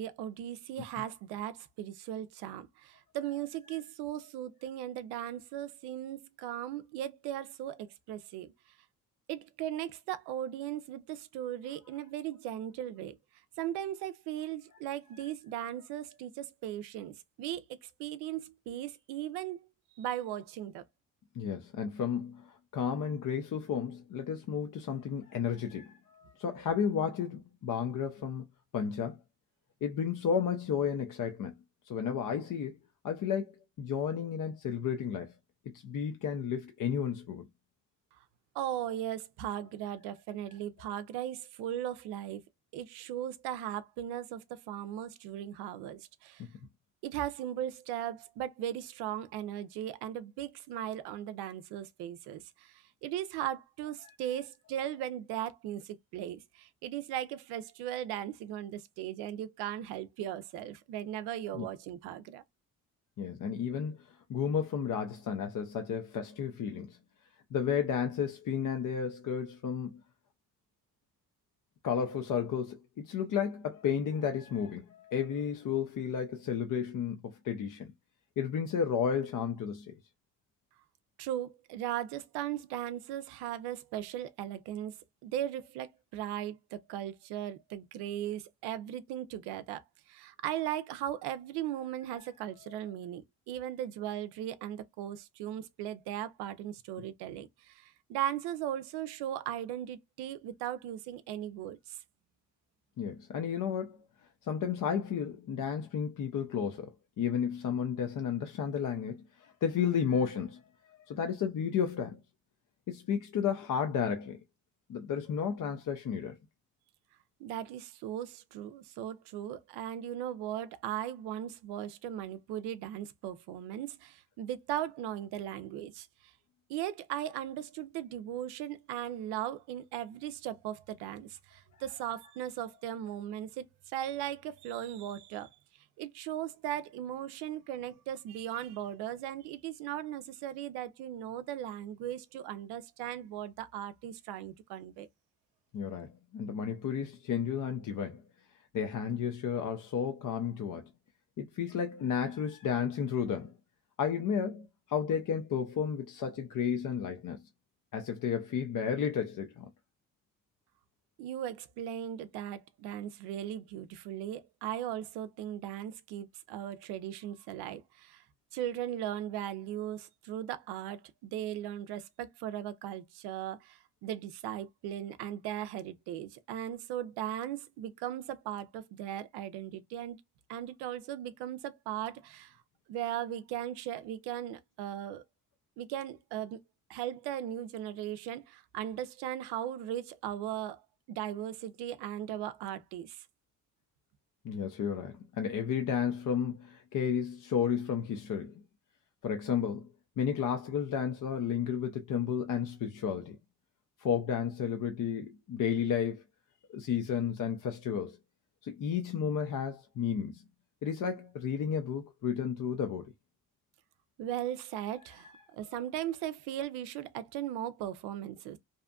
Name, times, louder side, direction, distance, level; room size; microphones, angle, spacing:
voice 1, 0.0-8.5 9.3-13.2 13.6-19.6 20.0-20.8 38.5-42.4 42.7-46.4 47.0-62.4 81.2-84.9 85.2-102.0 117.4-126.3 126.7-135.5 136.0-145.1 161.2-168.2 168.5-180.2 180.5-182.6 182.9-185.2 185.8-186.6 186.9-190.8 191.1-193.2 214.2-218.6, right 11 dB, 85° right, 0.5 m, -38 dB
voice 2, 21.4-28.4 28.7-29.2 29.8-31.5 31.9-32.8 33.0-35.3 35.7-37.4 61.5-61.6 63.2-64.0 64.3-67.0 67.5-70.0 71.8-77.9 78.4-80.0 92.6-92.9 103.0-104.0 104.4-110.6 110.9-112.2 112.9-114.4 114.9-116.4 145.7-148.2 148.7-150.9 151.4-153.5 154.0-157.4 157.9-159.7 194.4-198.5 199.2-199.9 200.2-203.4 204.0-206.2 206.7-208.2 208.6-210.4 210.8-213.1 215.6-215.7, left 7 dB, 55° left, 0.6 m, -32 dB
2.7 x 2.5 x 2.2 m
supercardioid pair, 50°, 38 cm